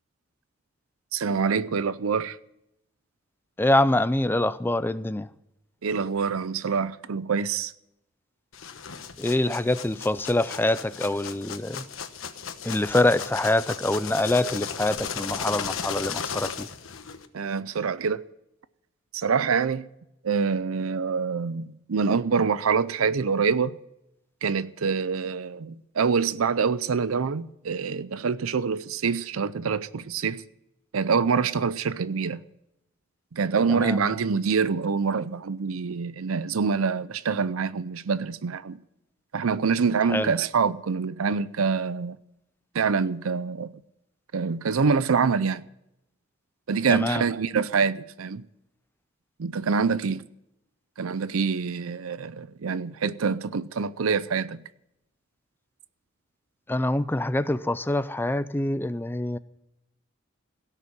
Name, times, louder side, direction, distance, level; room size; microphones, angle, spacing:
voice 1, 1.1-2.4 5.8-7.7 17.3-18.3 19.1-19.9 20.2-23.8 24.4-30.4 30.9-32.4 33.3-38.8 39.3-42.2 42.7-43.7 44.3-45.6 46.7-48.4 49.4-50.3 51.0-54.6, right 5 dB, 90° right, 0.6 m, -25 dB
voice 2, 3.6-5.3 9.2-11.8 12.6-16.7 33.7-34.0 40.1-40.3 46.9-47.2 56.7-59.4, left 1 dB, 10° left, 0.5 m, -25 dB
sound 1, 8.5-17.3, left 7 dB, 80° left, 1.1 m, -35 dB
17.0 x 6.7 x 8.8 m
head